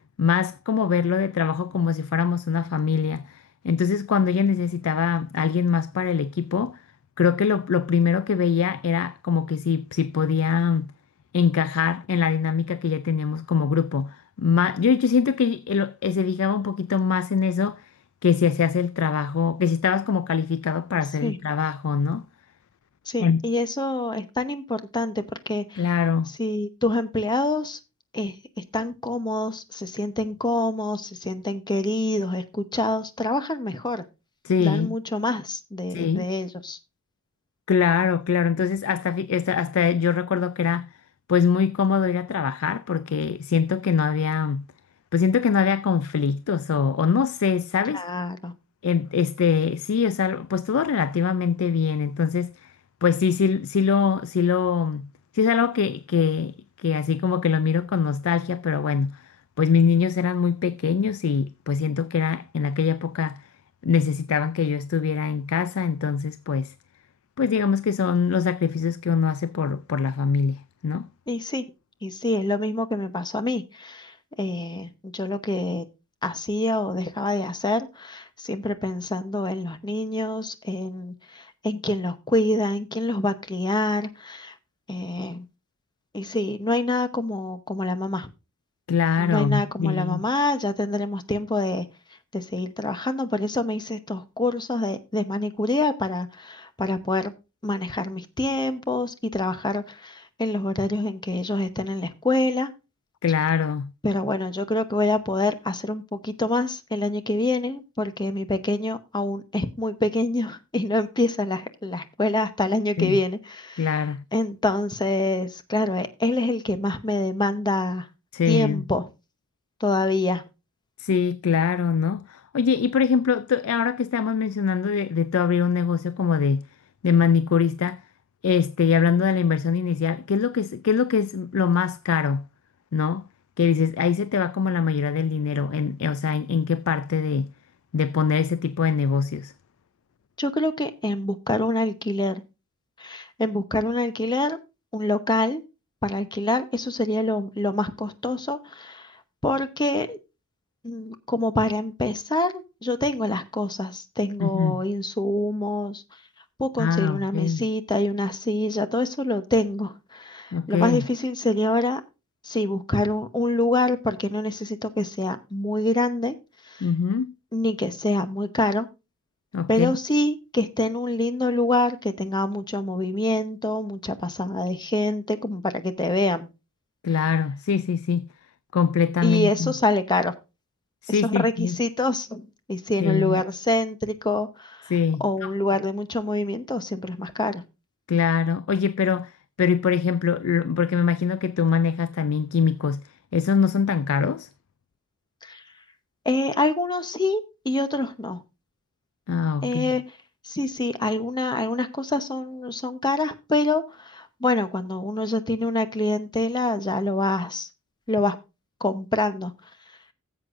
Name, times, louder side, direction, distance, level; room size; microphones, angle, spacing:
voice 1, 0.2-6.8 7.2-10.9 11.3-17.9 18.2-22.2 23.2-23.4 25.8-26.3 34.4-34.9 35.9-36.2 37.7-40.9 41.3-44.7 45.1-48.0 48.8-52.7 53.0-55.1 55.3-63.4 63.8-66.7 67.4-71.1 88.9-90.2 103.2-103.9 113.0-113.2 113.8-114.2 118.3-118.8 121.0-126.6 127.0-128.0 128.4-132.4 132.9-133.2 133.6-137.5 137.9-139.5 154.4-154.8 156.8-157.6 160.5-161.0 166.8-167.3 169.5-169.9 177.0-178.3 178.7-179.7 181.0-181.8 183.0-183.4 184.9-185.5 188.1-189.3 189.6-193.0 193.3-194.5 199.3-199.9, left 6 dB, 75° left, 0.4 m, -23 dB
voice 2, 23.1-25.8 26.4-27.8 28.1-28.3 28.7-34.1 34.6-36.8 47.9-48.5 71.3-71.6 72.0-75.9 76.2-84.5 84.9-85.4 86.1-88.3 89.2-91.9 92.3-97.3 97.6-102.7 104.0-113.9 114.3-118.1 118.5-119.0 119.8-120.4 140.4-142.4 143.0-144.6 144.9-145.6 146.0-149.2 149.4-150.2 150.8-156.0 156.6-162.0 162.4-166.3 166.7-166.9 167.5-168.9 169.7-176.5 179.2-180.3 181.1-184.9 185.2-187.6 195.4-195.6 196.2-198.4 199.6-200.0 200.4-207.7 208.1-208.4 208.8-209.5, left 2 dB, 20° left, 0.8 m, -26 dB
15.5 x 7.9 x 2.5 m
head